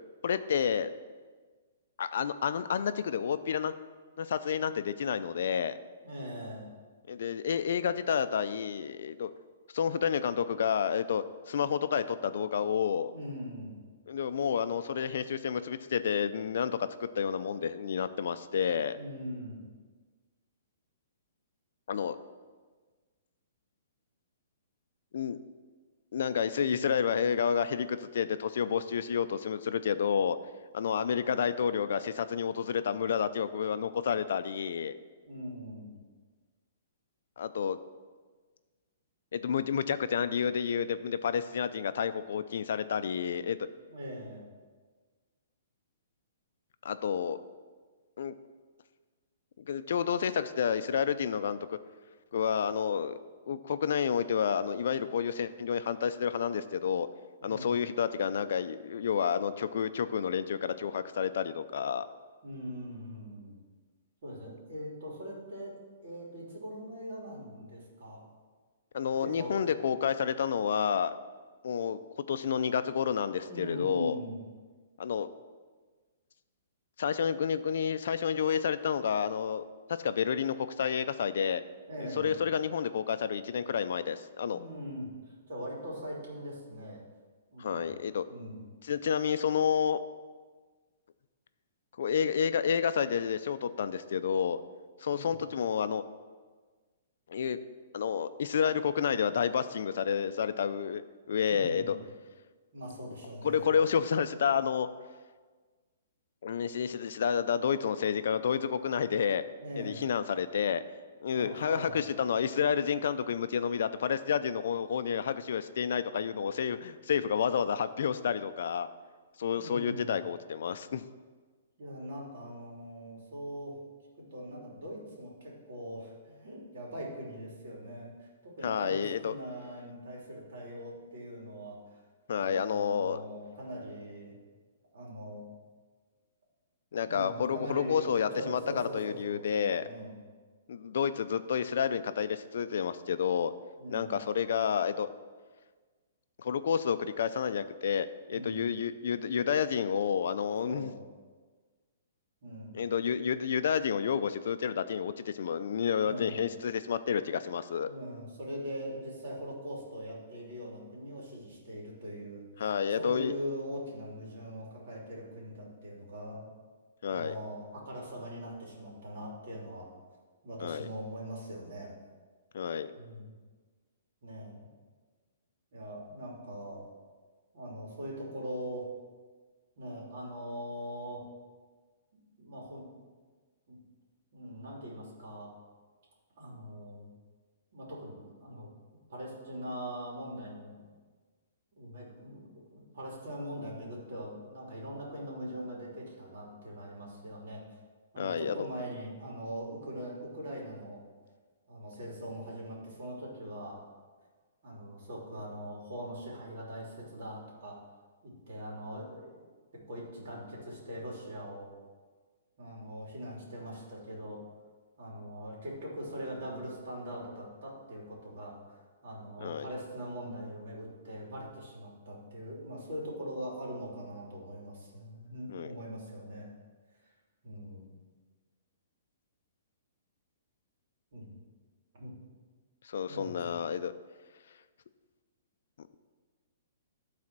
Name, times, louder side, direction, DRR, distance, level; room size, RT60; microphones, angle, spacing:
voice 1, 0.2-0.9 2.0-3.7 4.2-5.8 7.1-9.3 9.7-13.1 14.1-19.0 21.9-22.2 25.1-25.4 26.1-30.4 30.7-34.9 37.4-37.8 39.3-43.7 46.8-47.4 48.2-48.3 49.6-51.8 52.3-53.2 53.5-57.1 57.4-62.0 68.9-71.1 71.6-72.0 72.3-74.2 75.0-75.3 77.0-81.6 82.0-84.6 87.6-88.2 88.9-90.0 92.0-94.6 95.0-96.0 97.3-97.6 97.9-101.0 101.3-102.0 103.4-104.9 106.4-109.4 109.8-110.8 111.2-118.9 119.4-121.0 128.6-129.3 132.3-133.2 136.9-139.8 140.7-143.5 143.9-145.1 146.4-150.9 152.7-157.9 162.6-163.3 167.0-167.3 170.6-170.9 172.5-172.9 198.2-198.7 219.4-219.7 225.5-225.7 232.8-233.9 235.8-236.0, left 7 dB, 60° left, 12 dB, 0.4 m, -30 dB
voice 2, 6.0-6.7 13.1-13.8 18.9-19.6 35.2-35.9 43.9-44.4 57.4-57.7 62.4-63.6 64.2-65.7 66.0-68.2 69.2-69.7 73.4-74.4 81.9-82.3 84.5-85.1 85.5-87.0 87.5-87.9 88.3-88.6 95.1-95.3 101.4-102.0 102.7-103.6 109.6-109.9 111.3-112.0 119.5-120.1 121.8-123.8 124.3-132.0 132.3-134.4 134.9-135.5 136.9-140.1 143.8-144.1 148.3-148.6 150.6-151.0 152.4-152.7 156.0-156.4 157.8-162.7 162.9-166.4 167.1-169.9 170.4-171.9 173.0-173.3 174.2-174.7 175.7-176.8 177.5-178.8 179.8-181.2 182.4-182.8 183.7-183.8 184.3-185.5 186.4-187.1 187.7-188.7 189.1-190.8 191.7-197.6 198.1-201.0 201.7-203.8 204.6-207.8 208.2-209.4 209.9-211.7 212.6-214.4 215.0-226.5 227.4-227.9 231.1-231.3 231.9-232.1 233.1-233.5, equal, 55° right, -3 dB, 3.1 m, -41 dB
12.5 x 4.2 x 6.0 m, 1.4 s
hypercardioid pair, 170°, 0 cm